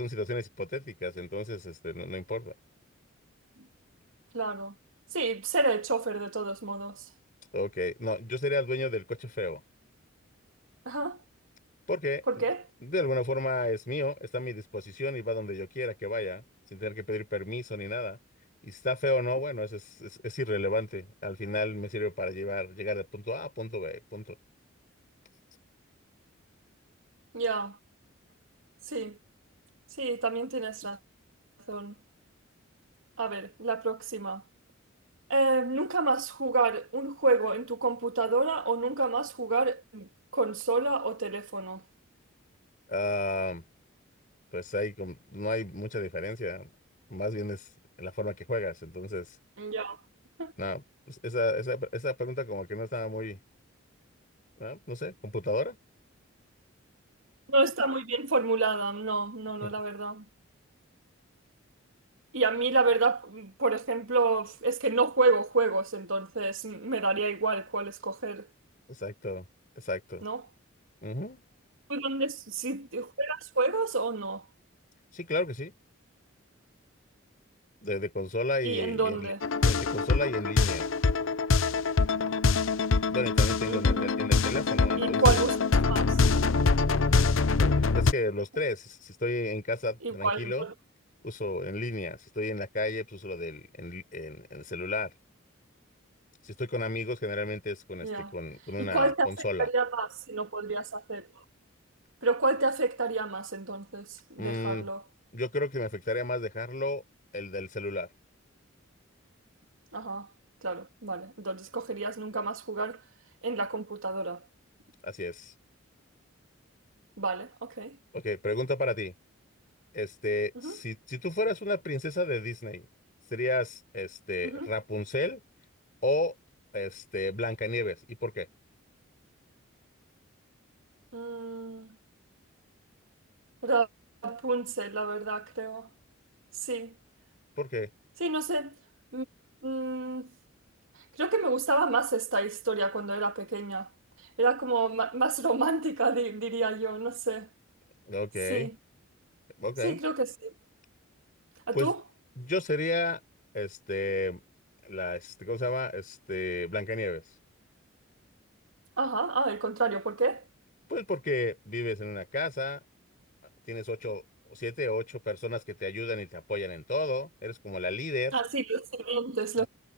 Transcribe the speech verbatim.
Son situaciones hipotéticas, entonces este, no, no importa. Claro. Sí, ser el chofer de todos modos. Ok, no, yo sería el dueño del coche feo. Ajá. Porque ¿Por qué? de alguna forma es mío, está a mi disposición y va donde yo quiera que vaya, sin tener que pedir permiso ni nada. Y si está feo o no, bueno, eso es, es, es irrelevante. Al final me sirve para llevar, llegar de punto A a punto B, punto. Ya. Sí. Sí, también tienes razón. A ver, la próxima. Eh, ¿nunca más jugar un juego en tu computadora o nunca más jugar en consola o teléfono? Ah, pues hay, com- no hay mucha diferencia. Más bien es en la forma que juegas. Entonces, Ya. no, pues esa, esa, esa pregunta como que no estaba muy, ah, no sé, computadora. No está muy bien formulada, no, no, no, la verdad. Y a mí, la verdad, por ejemplo, es que no juego juegos, entonces me daría igual cuál escoger, Exacto, exacto. ¿no? Ujú. ¿Tú dónde, si juegas juegos o no? Sí, claro que sí. De, de consola y, ¿Y en y en, li- dónde? de, de consola y en línea. Bueno, y también tengo en el, tel- en el teléfono, ¿Y cuál entonces usas más? es que los tres, si estoy en casa Igual, tranquilo, igual. uso en línea. Si estoy en la calle, pues uso lo del en, li- en- en el celular. Si estoy con amigos, generalmente es con este, Ya. con, con ¿Y una cuál te consola. afectaría más si no podrías hacerlo? Pero ¿cuál te afectaría más entonces Mm, dejarlo? yo creo que me afectaría más dejarlo el del celular. Ajá, claro, vale. Entonces cogerías nunca más jugar en la computadora. Así es. Vale, ok. Ok, pregunta para ti. Este, Ujú, si, si tú fueras una princesa de Disney, ¿serías este ujú. Rapunzel o este Blancanieves? ¿Y por qué? Mm, Rapunzel, la verdad, creo. Sí, ¿Por qué? sí, no sé. Mm, mm, creo que me gustaba más esta historia cuando era pequeña. Era como ma- más romántica, di- diría yo, no sé. Ok, Sí, sí, ok. creo que sí. ¿A tú? Pues yo sería este la este, ¿cómo se llama? Este Blancanieves. Ajá, ah, al contrario, ¿por qué? Pues porque vives en una casa, tienes ocho, siete, ocho personas que te ayudan y te apoyan en todo, eres como la líder. Ah, sí, los sirvientes, los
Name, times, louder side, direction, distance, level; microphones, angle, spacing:
voice 1, 0.0-2.5 7.5-9.6 11.9-12.5 12.8-16.4 16.7-18.2 18.6-24.3 42.9-43.6 44.5-46.7 47.1-47.7 48.0-49.3 50.6-53.4 54.6-55.8 59.6-59.7 69.0-69.5 69.8-70.2 71.0-71.4 75.1-75.7 77.8-79.3 79.6-80.9 83.1-85.4 87.6-90.7 91.2-95.1 96.4-99.7 104.4-104.9 105.3-107.0 107.3-108.1 115.0-115.5 118.1-119.1 119.9-122.9 123.3-125.4 126.0-126.3 126.7-128.5 137.6-137.9 148.1-148.7 149.6-150.0 151.7-151.9 152.4-153.2 153.5-154.4 154.8-157.2 160.9-162.8 163.7-164.2 164.5-168.3 169.6-169.7, left 2 dB, 40° left, 5.5 m, -32 dB
voice 2, 4.3-4.7 5.1-7.0 10.9-11.2 12.3-12.6 27.3-27.8 28.9-29.2 30.0-31.0 31.7-31.9 33.2-34.4 35.3-41.8 49.6-50.0 50.4-50.5 57.5-60.2 62.3-68.5 70.2-70.4 71.9-74.4 78.6-79.4 83.7-84.1 85.0-85.5 85.9-86.2 90.0-90.7 98.0-98.3 98.8-99.3 99.6-101.3 102.2-105.0 109.9-110.3 110.6-113.0 113.4-114.4 117.2-118.0 120.6-120.8 124.5-124.7 131.1-131.9 133.6-133.9 134.2-135.9 136.7-136.9 138.2-138.7 139.1-139.2 139.6-140.3 141.2-143.9 144.4-147.5 148.5-148.7 149.8-150.5 151.7-152.0 159.0-160.4 168.3-169.7, right 3 dB, 75° right, 3.0 m, -29 dB
sound 1, 79.4-88.1, left 4 dB, 75° left, 0.7 m, -24 dB
head